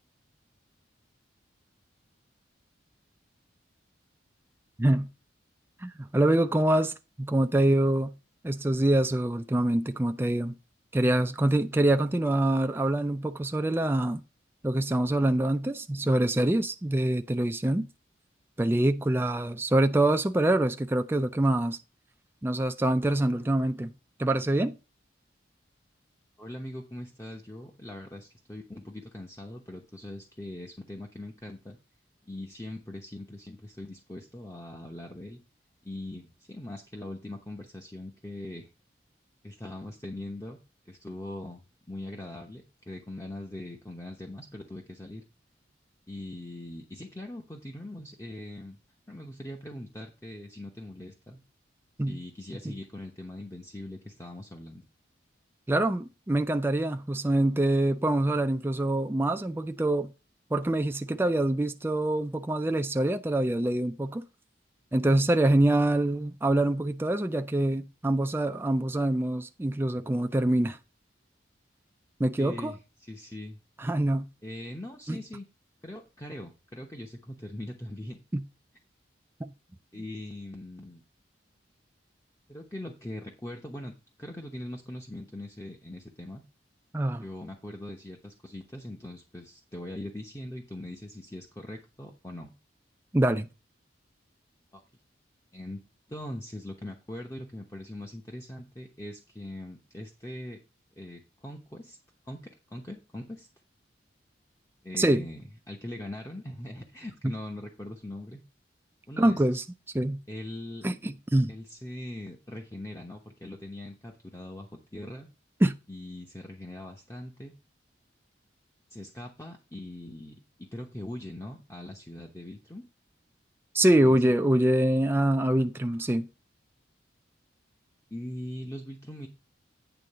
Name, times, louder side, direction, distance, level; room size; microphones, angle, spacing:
voice 1, 5.8-6.9 7.2-8.1 8.4-10.6 10.9-14.2 14.6-17.9 18.6-21.8 22.4-23.9 24.2-24.8 52.0-52.2 52.7-52.8 55.7-60.1 60.5-64.2 64.9-70.8 72.2-72.7 73.8-74.3 75.1-75.2 78.3-78.4 79.4-79.5 86.9-87.2 93.1-93.5 105.0-105.2 107.2-107.3 109.2-109.6 109.9-110.2 110.8-111.5 115.6-115.7 123.7-126.3, right 1 dB, 10° right, 0.4 m, -25 dB
voice 2, 26.4-31.8 32.3-35.4 35.8-38.7 39.4-40.6 40.8-41.6 41.9-45.2 46.1-48.8 49.1-51.4 52.1-54.8 72.4-73.6 74.4-75.5 75.8-78.2 79.9-81.0 82.5-86.4 87.2-92.5 94.7-94.8 95.5-95.8 96.1-100.6 101.0-102.0 102.2-103.5 104.8-108.4 109.1-109.6 110.3-110.9 111.5-115.3 115.9-117.5 118.9-120.4 120.7-122.8 124.0-124.2 128.1-129.3, left 1 dB, 15° left, 0.9 m, -41 dB
9.1 x 3.9 x 6.6 m
head